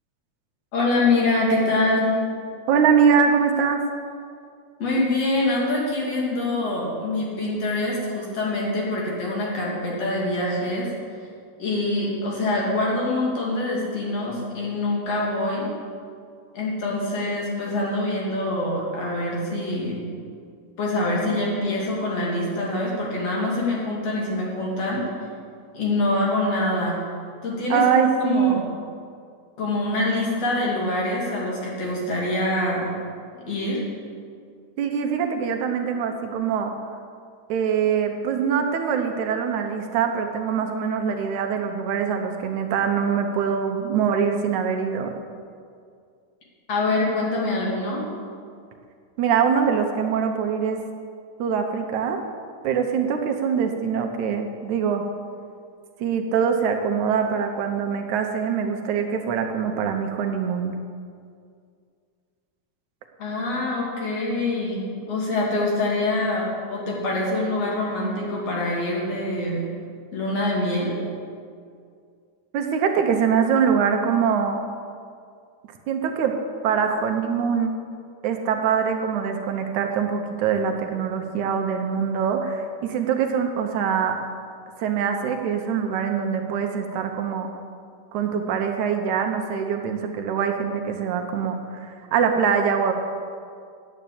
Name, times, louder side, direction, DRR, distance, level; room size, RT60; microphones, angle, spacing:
voice 1, 0.7-2.1 4.8-10.9 11.6-15.7 16.5-20.1 20.8-25.0 25.7-27.0 27.4-27.8 28.2-28.6 29.6-32.9 33.5-33.8 46.7-48.0 63.2-69.7 70.1-70.9, left 2 dB, 55° left, -4 dB, 3.4 m, -25 dB
voice 2, 2.7-3.8 27.7-28.6 34.8-36.7 37.5-45.2 49.2-50.8 51.4-52.2 52.6-55.1 56.0-60.8 72.5-74.6 75.9-76.4 76.6-77.7 78.2-84.2 84.8-87.5 88.1-92.9, right 7 dB, 75° right, 4 dB, 2.1 m, -23 dB
9.4 x 8.0 x 8.6 m, 2.2 s
omnidirectional pair, 3.6 m